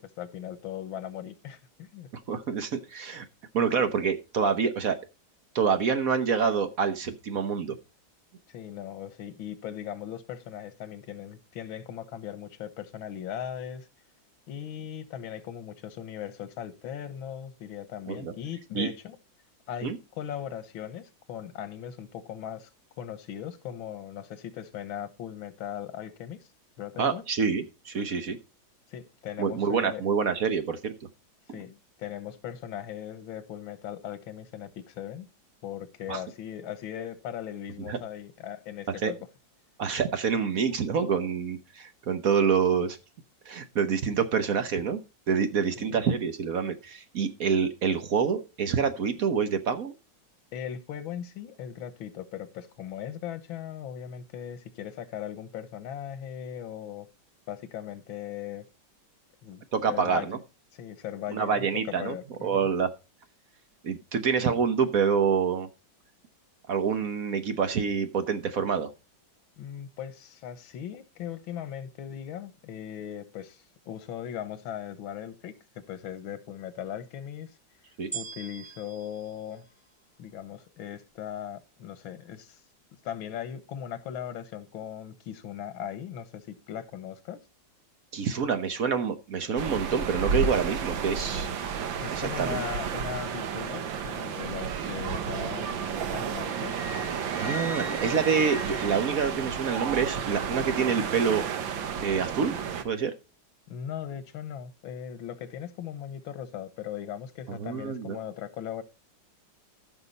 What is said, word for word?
Esto al final todos van a morir. Bueno, claro, porque todavía, o sea, todavía no han llegado al séptimo mundo. Sí, no, sí, y pues digamos los personajes también tienen, tienden como a cambiar mucho de personalidades y también hay como muchos universos alternos, diría también, Bueno, y de y... hecho ¿Mm? hay colaboraciones con animes un poco más conocidos como, no sé si te suena Full Metal Alchemist Ah, Brotherhood. sí, sí, sí, sí. Sí, Muy, muy tenemos, buena, eh, muy buena serie, por cierto. sí, tenemos personajes de Full Metal Alchemist en Epic Seven porque así, así de paralelismos hay ah, en este Hace, juego. hace- hacen un mix, ¿no? Con, con todos los, los distintos personajes, ¿no? De, di- de distintas series y los van met- ¿Y el, el juego es gratuito o es de pago? El juego en sí es gratuito, pero pues como es gacha, obviamente si quieres sacar algún personaje o básicamente mm, Toca ser pagar, valle, ¿no? sí, ser Una ballena, toca ballenita, ¿no? pagar. Ujú. Hola. ¿Y tú tienes algún dupe o algún equipo así potente formado? Mm, Pues así que últimamente diga, eh, pues uso digamos a Edward Elric, que pues es de Full Metal Alchemist, Sí. utilizo digamos esta, no sé, es también hay como una colaboración con Kizuna Ai, no sé si la conozcas. Kizuna, me suena un, mo- me suena un montón, pero no caigo ahora mismo, ¿qué es Es como exactamente? una, una VTuber de, lo- de moda occidental. Ah, es la de. La única que me suena el nombre es la- una que tiene el pelo eh, azul, ¿puede ser? No, de hecho no. Eh, lo que tiene es como un moñito rosado, pero digamos que esa también es Anda. como de otra colaboración.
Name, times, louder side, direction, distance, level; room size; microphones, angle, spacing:
voice 1, 0.2-2.1 8.5-13.9 14.5-19.2 19.7-22.7 23.0-26.5 26.8-27.2 28.9-30.0 31.5-35.3 35.6-39.2 45.8-46.0 50.5-57.1 57.5-58.7 59.4-60.3 60.7-61.7 62.0-62.7 69.6-77.6 78.1-79.7 80.2-82.6 83.0-87.4 92.0-96.8 103.7-108.8, left 10 dB, 90° left, 1.8 m, -39 dB
voice 2, 2.3-3.2 3.5-5.0 5.5-7.8 18.1-18.3 18.7-18.9 19.8-20.0 27.0-28.4 29.4-30.9 36.1-36.2 37.9-38.0 39.0-39.1 39.8-43.0 43.5-45.0 45.3-49.9 59.7-60.4 61.3-62.2 62.4-62.9 63.8-65.7 66.7-68.9 78.0-78.1 88.1-91.5 92.1-92.6 97.4-101.4 102.0-102.5 102.8-103.1 107.5-108.2, right 6 dB, 55° right, 1.2 m, -27 dB
sound 1, 78.1-80.5 81.1-81.2, right 6 dB, 5° right, 2.0 m, -42 dB
sound 2, 89.6-102.8, right 7 dB, 75° right, 1.8 m, -32 dB
Wind instrument woodwind instrument, 96.4-99.9, left 3 dB, 20° left, 1.3 m, -41 dB
14.0 x 6.2 x 4.1 m
omnidirectional pair, 2.1 m